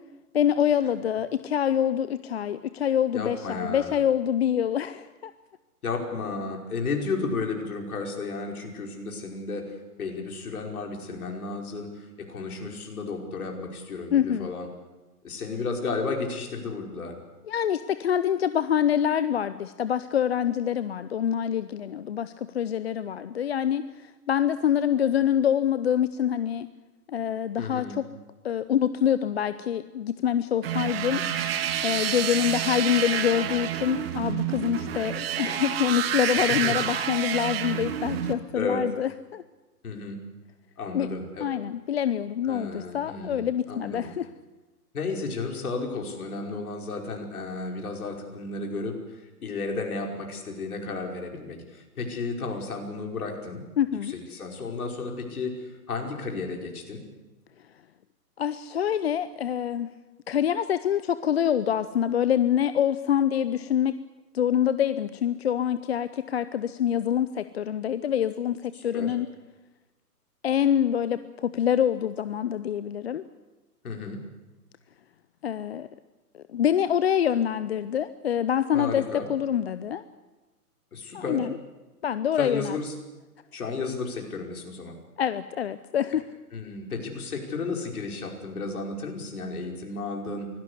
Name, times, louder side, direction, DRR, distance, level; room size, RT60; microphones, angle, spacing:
voice 1, 0.3-5.3 14.1-14.5 17.5-26.7 27.1-28.1 28.4-31.2 31.8-39.4 40.9-41.1 41.4-44.3 53.8-54.1 58.4-59.9 60.3-64.0 64.3-69.3 70.4-73.2 75.4-75.9 76.3-79.0 79.3-80.0 81.1-81.6 82.0-82.8 85.2-86.3, left 9 dB, 40° left, 14 dB, 0.7 m, -26 dB
voice 2, 3.1-3.9 5.8-14.7 15.2-17.2 27.6-28.0 36.5-36.7 38.5-38.8 39.8-40.2 40.8-41.5 42.4-44.1 44.9-53.7 54.0-57.0 68.7-69.1 73.8-74.2 78.7-79.3 80.9-81.5 82.4-82.9 83.5-85.0 86.5-90.5, left 3 dB, 65° left, 2 dB, 5.4 m, -33 dB
sound 1, 30.6-38.3, right 10 dB, 40° right, 1.8 m, -28 dB
24.0 x 17.0 x 8.2 m, 1.2 s
hypercardioid pair, 140°, 47 cm